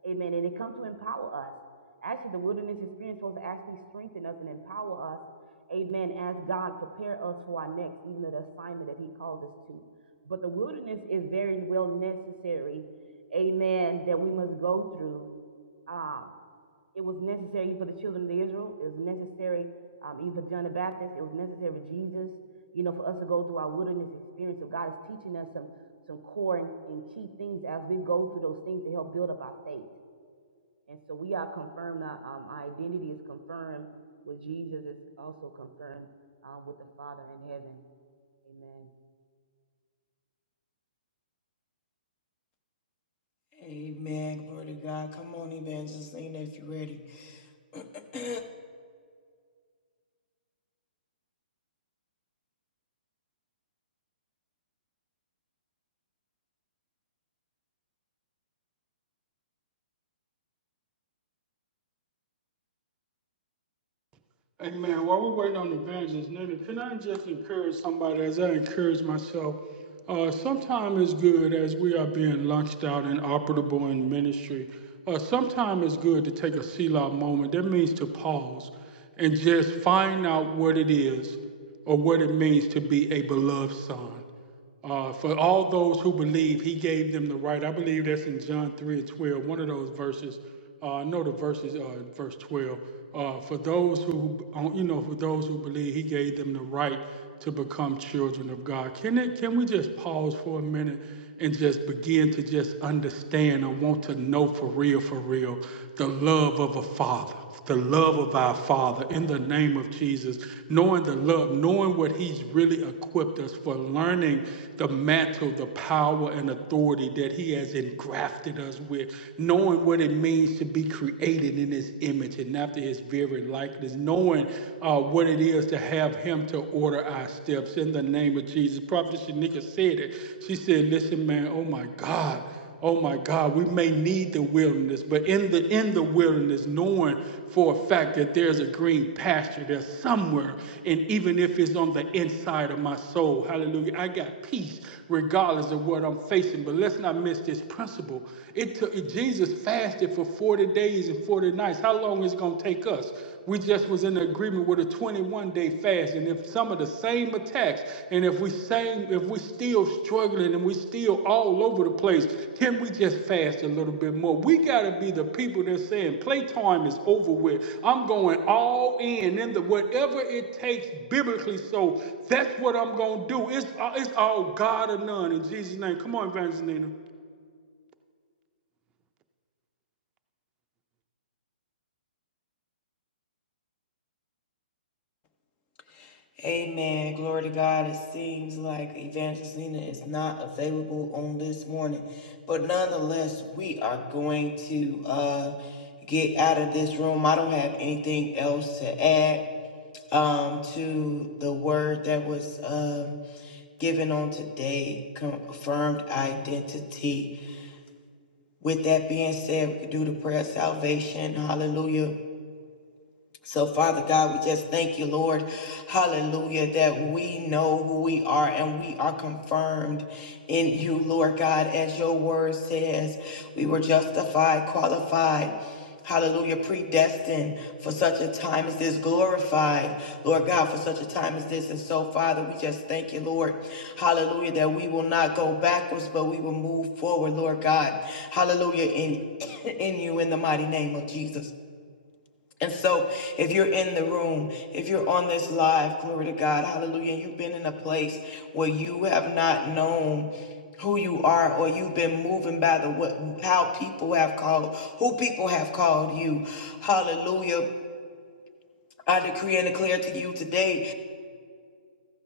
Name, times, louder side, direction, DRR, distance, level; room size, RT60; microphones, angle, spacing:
voice 1, 0.0-1.5 2.0-5.2 5.7-9.8 10.2-12.8 13.3-15.3 15.9-16.3 16.9-19.7 20.0-22.3 22.7-24.1 24.4-25.7 26.1-29.9 30.9-33.9 34.2-36.1 36.4-37.8 38.5-38.9, right 4 dB, 90° right, 11 dB, 0.5 m, -33 dB
voice 2, 43.6-47.4 47.7-48.4 186.0-186.1 186.4-199.4 200.1-207.7 208.6-212.1 213.5-241.5 242.6-250.5 250.8-257.7 259.1-260.9, left 4 dB, 25° left, 8 dB, 0.8 m, -26 dB
voice 3, 64.6-69.6 70.1-74.7 75.1-78.7 79.2-81.4 81.9-84.2 84.8-90.4 90.8-92.8 93.1-97.0 97.4-101.0 101.4-176.9, right 6 dB, 20° right, 7 dB, 0.6 m, -26 dB
14.5 x 5.6 x 5.7 m, 2.1 s
hypercardioid pair, 140°, 5 cm